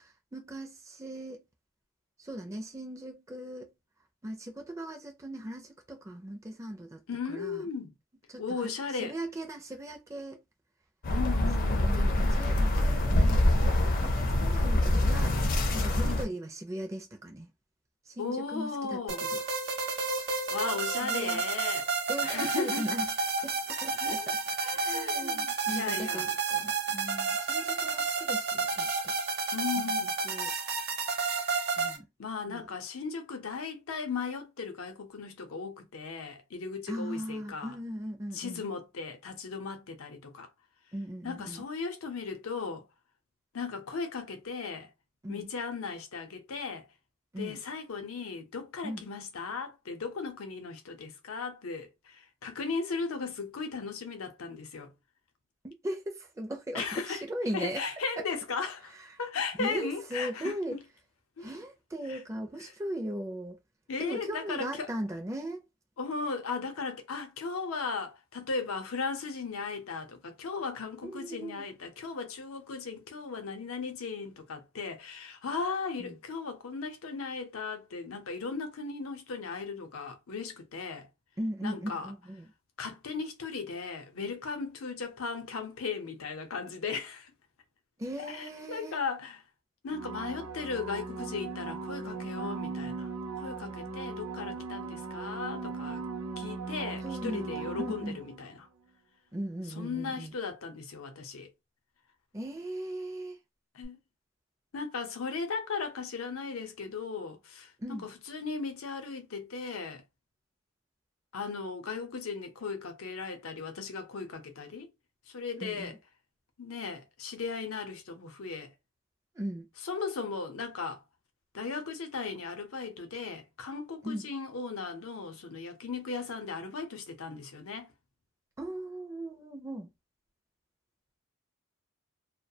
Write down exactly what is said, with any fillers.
昔、そうだね、新宿、まあ、仕事場がずっとね、原宿とか表参道だっうーたから、ん。ちょっとお、おはしゃ渋れ。谷系だ、渋谷系。そう、うんうん。でもうち、二十歳ぐらいまでは、なんかテリトリーは渋谷でしたかね。新宿も好きだったけど。わあ、おしゃれ。い全然おしゃれじゃない。全然おしゃれじゃない。なんかやや。だけど、うん、新宿も好きですよ、だって。う新ん。宿、うん、まあなんか新宿大体迷ってる外国の人が多くて、入り口が多いせいああ、うんか、うんうん地図持って立ち止まってたりとか。うんうんなんかうんそういう人見ると、なんか声かけて、うん道案内してあげて、うで、ん最後に、どっかうんら来ましたって、どこの国の人ですかって確認するのがすっごい楽しみだったんですよ。うん。すごい面白いね。変ですか？ね、変？すごい。変っていうか面白いよ。えでもー、だ興味からきょ、があったんだね。うん、あ、だから、あ、今日は、例えばフランス人に会えたとか、今日は韓う国人にん会えた、今日は中国人、今日は何々人とかって、ああ、いる、うん今日はこんな人に会えたって、なんかいろんな国の人に会えるのが嬉しくて、うんうんなんうんか、うんうん。勝手に一人で、Welcome to Japan キャンペーンみたいな感じで、えなんえか、なんか迷ってる外国人いたら声かけようみたいな。声かけて、どっから来たんですかとか聞いて、一人で喜うんんでるみたいな。うんうんうんそんなうん人だったんですよ、私。うんえええなんか、それだからか知らないですけど、うんなんか普通に道歩いてて、あの、外国人に声かけられたり、私が声かけたり、それうんで、ね、知り合いになる人も増え、うんうんそもそもなんか大学時代にアルバイトで韓国うん人オーナーのその焼肉屋さんでアルバイトしてたんですよね。おーおーおーおー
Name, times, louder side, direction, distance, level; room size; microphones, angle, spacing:
voice 1, 0.3-1.4 2.2-3.7 4.2-7.0 7.3-7.7 8.3-10.4 11.7-15.4 15.7-17.5 18.1-19.4 21.0-21.4 22.1-23.1 23.4-24.4 24.7-29.1 30.2-30.5 31.8-32.1 32.5-32.7 36.9-38.7 40.9-41.6 45.2-45.5 47.3-47.6 48.8-49.1 55.6-57.8 58.9-59.2 59.6-60.8 61.4-63.6 64.0-65.6 71.0-71.6 76.0-76.2 81.4-82.5 88.0-89.0 97.0-98.2 99.3-100.3 102.3-103.4 107.8-108.1 115.6-116.0 119.4-119.7 124.0-124.3 128.6-129.9, right 1 dB, 15° right, 0.4 m, -38 dB
voice 2, 7.1-7.9 8.4-9.1 11.1-12.2 16.0-16.3 18.2-19.3 20.5-21.9 22.2-22.9 24.0-24.2 24.6-26.3 29.5-30.1 32.2-37.8 38.3-40.5 41.2-42.8 43.5-44.9 45.3-46.9 47.4-54.9 56.7-57.2 57.5-58.9 59.2-60.8 61.4-61.5 62.1-62.2 63.9-64.9 66.0-81.1 81.6-82.1 82.8-87.3 88.2-89.4 89.8-93.1 93.4-96.0 96.4-98.7 99.8-101.5 103.7-104.0 104.7-110.0 111.3-114.9 115.3-115.9 116.6-118.7 119.8-121.0 121.5-127.9, left 4 dB, 85° left, 0.6 m, -37 dB
sound 1, 11.0-16.2, left 1 dB, 40° left, 0.5 m, -25 dB
sound 2, 19.1-32.0, right 4 dB, 50° right, 0.7 m, -31 dB
sound 3, 89.9-98.5 103.8-103.9, right 4 dB, 85° right, 0.6 m, -38 dB
2.3 x 2.1 x 2.7 m
head